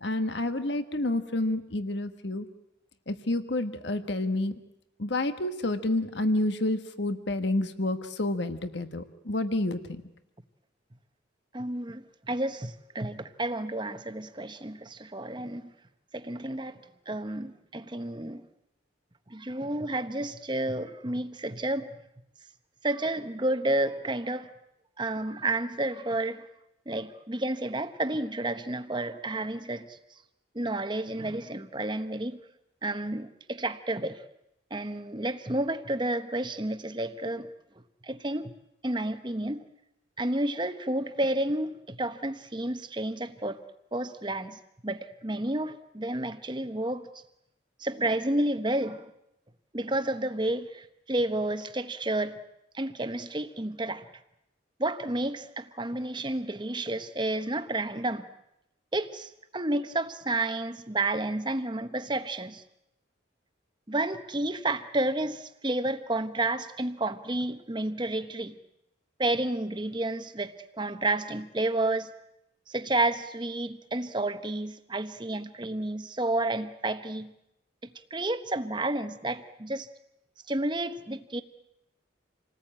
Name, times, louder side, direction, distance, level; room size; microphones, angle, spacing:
voice 1, 0.0-2.5 3.1-4.6 5.0-10.0, left 2 dB, 60° left, 1.4 m, -29 dB
voice 2, 11.5-15.7 16.1-16.8 17.1-18.5 19.3-21.9 22.8-24.5 25.0-26.4 26.9-30.0 30.5-32.4 32.8-34.2 34.7-37.5 38.0-38.5 38.8-39.6 40.2-43.6 43.9-47.1 47.8-49.1 49.7-52.4 52.7-54.0 54.8-58.3 58.9-62.6 63.9-68.6 69.2-72.1 72.7-77.3 78.1-79.9 80.5-81.4, right 2 dB, 25° right, 1.1 m, -31 dB
28.0 x 19.5 x 8.9 m
head